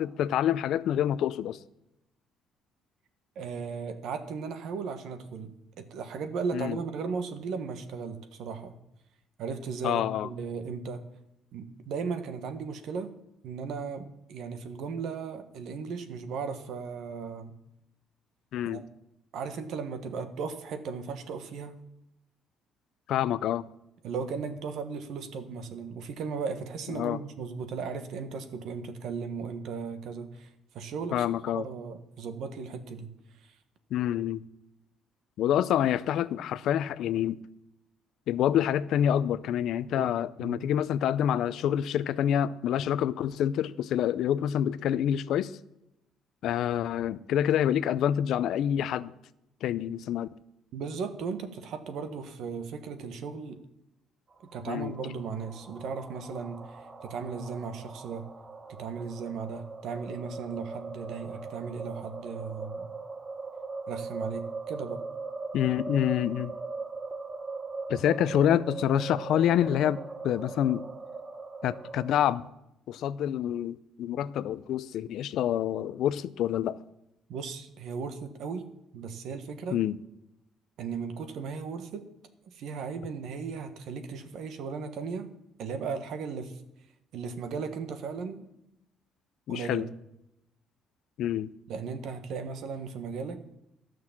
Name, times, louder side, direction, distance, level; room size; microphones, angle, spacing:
voice 1, 0.0-1.6 6.5-6.8 9.8-10.3 18.5-18.8 23.1-23.6 26.9-27.2 31.1-31.6 33.9-34.4 35.4-37.4 38.3-45.6 46.4-49.1 49.6-50.3 54.7-54.9 65.5-66.5 67.9-70.8 71.6-72.5 72.9-76.8 79.7-80.0 89.5-89.9 91.2-91.5, left 10 dB, 70° left, 0.5 m, -27 dB
voice 2, 3.3-8.7 9.4-11.0 11.5-13.1 13.4-17.5 18.6-18.8 19.3-21.7 24.0-33.1 33.4-33.6 39.9-40.1 40.4-40.6 50.7-53.6 54.4-58.3 58.7-62.9 63.9-65.0 77.3-78.6 78.9-79.8 80.8-82.0 82.5-85.3 85.6-86.6 87.1-88.5 89.5-89.9 91.7-93.4, right 5 dB, 70° right, 1.2 m, -36 dB
sound 1, 54.3-72.2, right 3 dB, 20° right, 0.8 m, -40 dB
13.0 x 6.2 x 7.3 m
cardioid pair, 130°, 0 cm